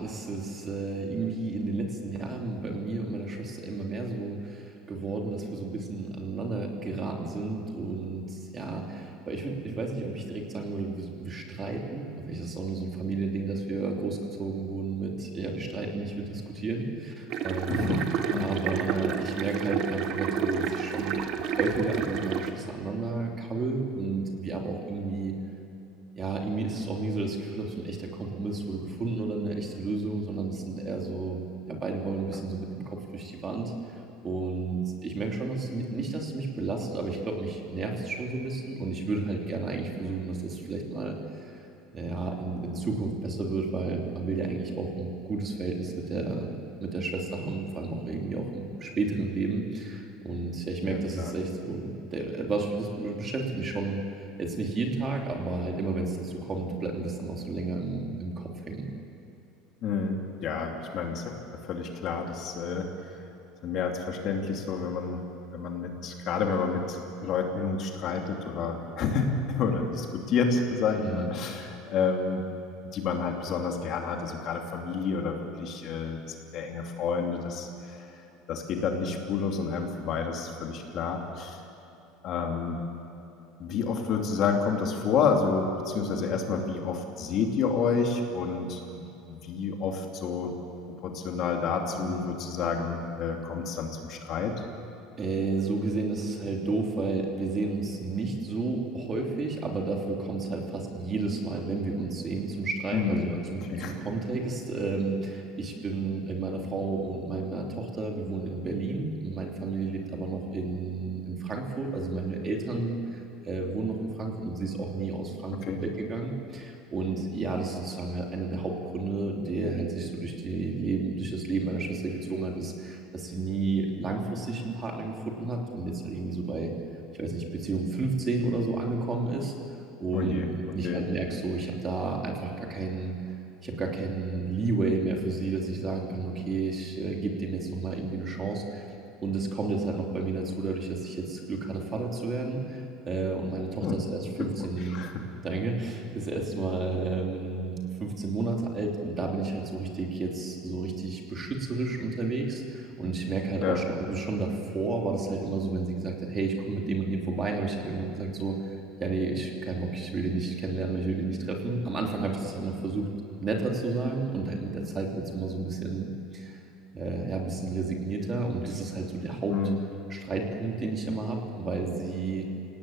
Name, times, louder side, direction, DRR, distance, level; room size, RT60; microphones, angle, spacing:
voice 1, 0.0-18.0 18.3-21.2 21.5-25.3 26.2-33.7 34.2-41.2 41.4-41.5 41.9-46.5 46.8-54.0 54.4-58.9 70.9-71.3 92.0-92.2 95.2-126.7 127.1-129.5 130.0-133.1 133.6-138.8 139.2-145.0 145.4-158.6 159.0-163.1 163.4-166.1 166.3-166.6 166.9-169.6 170.1-172.5, right 3 dB, 20° right, 1 dB, 3.0 m, -31 dB
sound 1, 17.3-22.5, right 8 dB, 45° right, 1.5 m, -30 dB
voice 2, 17.7-18.0 18.3-18.5 50.8-51.3 59.8-61.4 61.6-62.9 63.6-65.3 65.5-72.5 72.9-76.2 76.5-78.1 78.5-81.6 82.2-82.8 83.6-90.5 91.0-94.6 102.9-103.2 103.7-103.9 115.6-115.8 130.1-131.0 143.8-144.0 144.4-144.5 144.9-145.1 153.6-153.8 169.5-169.8, left 5 dB, 40° left, 2 dB, 2.8 m, -29 dB
29.5 x 18.5 x 8.8 m, 2.8 s
cardioid pair, 165°, 0 cm